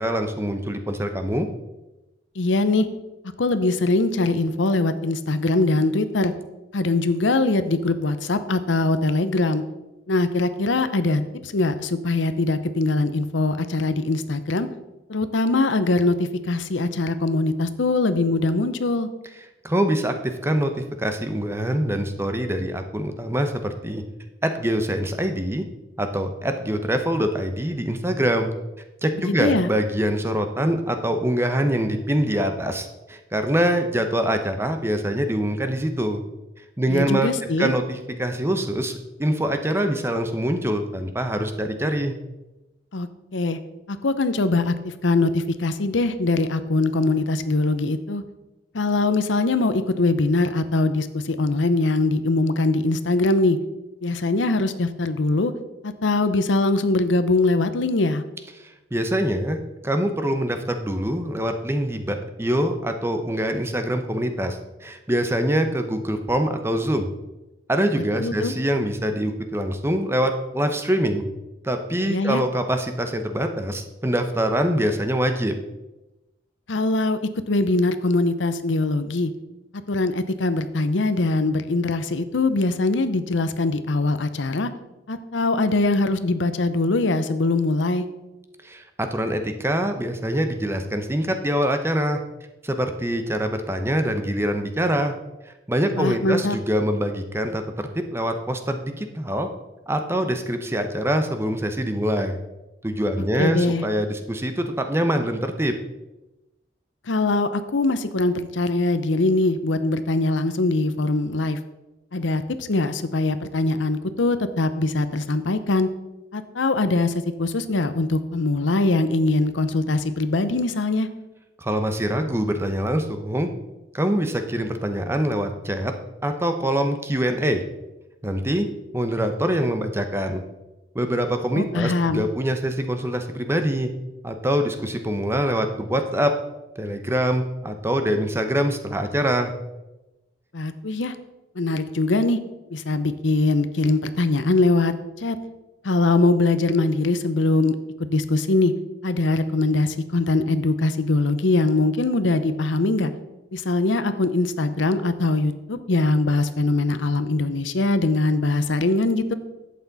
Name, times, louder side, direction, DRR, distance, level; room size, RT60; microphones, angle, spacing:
voice 1, 0.0-1.5 19.6-24.0 24.4-25.6 26.0-28.5 29.0-36.2 36.8-37.3 37.6-42.1 58.6-67.1 67.7-71.2 71.6-75.5 88.6-92.2 92.6-95.1 95.5-99.5 99.9-102.4 102.8-105.7 121.6-123.5 123.9-125.9 126.2-127.6 128.2-128.7 128.9-130.4 130.9-133.9 134.2-136.3 136.8-139.5, equal, 15° right, 7 dB, 0.8 m, -24 dB
voice 2, 2.4-2.9 3.4-6.3 6.7-9.6 10.1-14.7 15.1-19.1 29.2-29.7 36.9-37.7 42.9-43.6 43.9-48.2 48.7-53.6 54.0-55.5 55.8-58.2 68.2-68.5 72.0-72.4 76.7-79.3 79.9-84.7 85.1-88.0 96.0-96.6 103.4-103.8 107.1-111.6 112.1-115.9 116.3-121.1 131.5-132.2 140.5-141.2 141.5-142.4 142.7-145.4 145.8-148.7 149.0-153.1 153.5-159.3, left 2 dB, 85° left, 11 dB, 0.7 m, -22 dB
11.5 x 8.4 x 4.0 m, 1.0 s
head